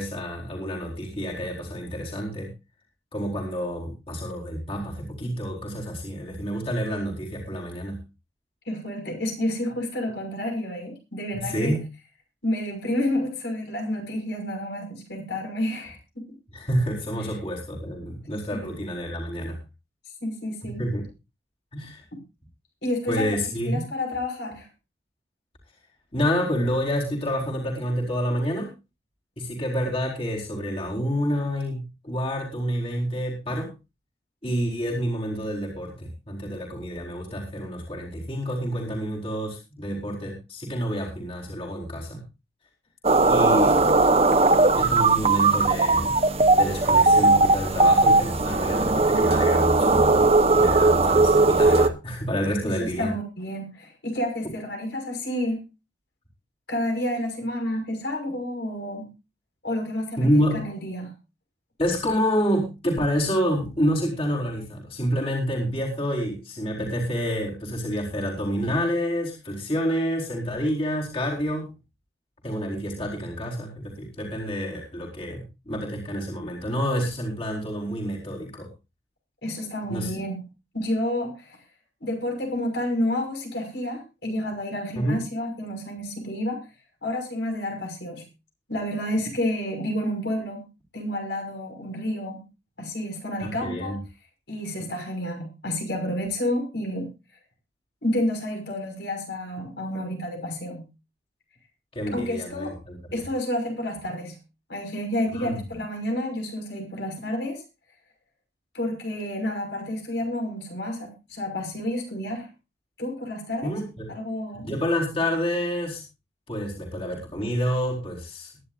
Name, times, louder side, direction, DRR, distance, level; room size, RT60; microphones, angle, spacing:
voice 1, 0.0-2.5 3.1-8.0 11.3-11.9 16.5-19.6 20.8-21.0 21.7-22.0 23.1-23.8 26.1-28.7 29.4-33.7 34.4-42.2 43.3-44.0 44.7-46.1 46.6-50.2 50.5-53.1 60.2-60.7 61.8-71.7 72.4-78.7 79.9-80.1 85.0-85.2 93.4-94.0 101.9-103.2 105.3-105.6 113.6-114.1 114.6-116.0 116.5-118.5, equal, 30° left, -3 dB, 4.4 m, -28 dB
voice 2, 8.7-11.7 12.4-16.0 18.6-18.7 20.2-20.8 22.8-23.3 23.6-24.7 53.0-55.6 56.7-59.1 59.6-61.1 79.4-80.4 80.7-81.6 82.0-86.7 87.0-88.2 88.7-90.7 90.9-92.4 92.8-93.9 94.5-97.1 98.0-100.8 102.1-102.7 103.1-104.4 104.7-107.6 108.7-112.5 113.0-113.7 114.1-114.7, left 1 dB, 65° left, 2 dB, 5.7 m, -30 dB
sound 1, 43.0-51.9, right 3 dB, 30° right, 0.9 m, -18 dB
22.0 x 11.0 x 2.6 m, 0.28 s
head